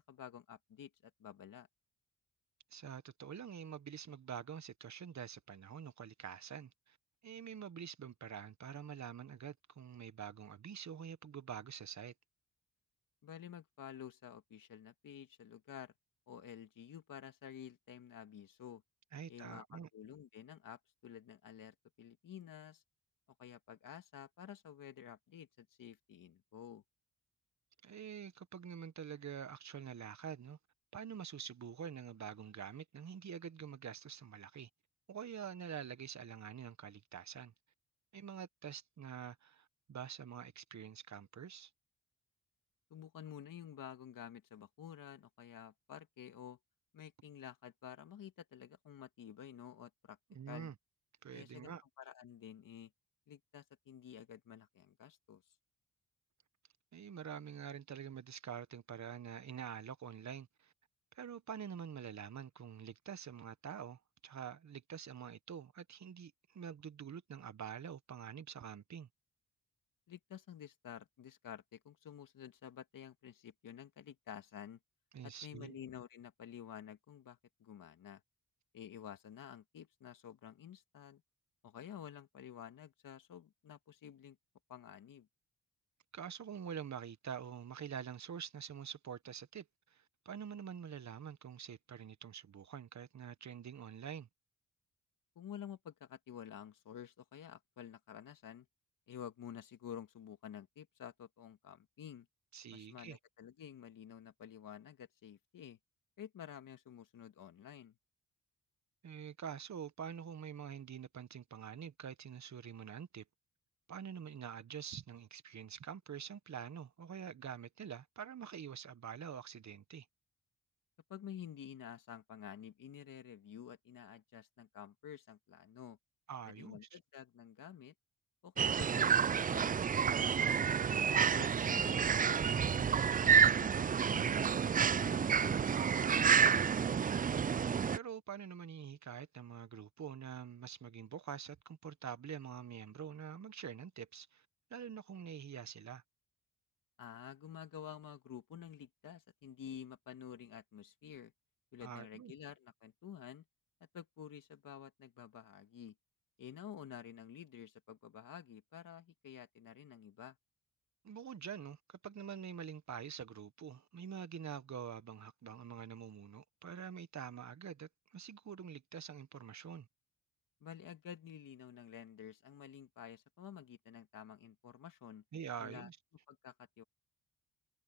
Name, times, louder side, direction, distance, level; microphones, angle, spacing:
voice 1, 0.0-1.7 13.2-15.9 16.3-18.8 19.3-22.8 23.4-26.8 42.9-46.6 46.9-50.2 50.5-50.7 51.3-52.9 53.3-55.4 70.1-74.8 75.2-78.2 78.7-81.2 81.6-84.4 84.7-85.3 95.4-98.7 99.1-102.3 102.7-105.8 106.2-108.0 121.1-126.0 126.4-127.9 128.4-130.2 130.6-133.8 134.1-134.5 135.0-137.0 147.0-151.3 151.7-153.4 153.9-155.9 156.4-160.4 170.6-175.2 175.6-175.9 176.3-176.8, left 9 dB, 75° left, 2.3 m, -51 dB
voice 2, 2.7-7.0 7.2-12.1 19.1-19.9 27.8-30.6 30.9-34.7 35.1-37.5 38.1-41.7 50.3-50.7 51.2-51.8 56.9-60.7 61.1-69.1 75.1-75.8 86.1-94.3 102.5-103.2 109.0-113.2 113.9-120.1 126.3-127.0 137.9-146.0 151.8-152.3 161.0-169.9 175.3-176.0, right 8 dB, 55° right, 1.3 m, -46 dB
sound 1, 128.6-138.0, right 7 dB, 25° right, 0.4 m, -29 dB
cardioid pair, 60°, 33 cm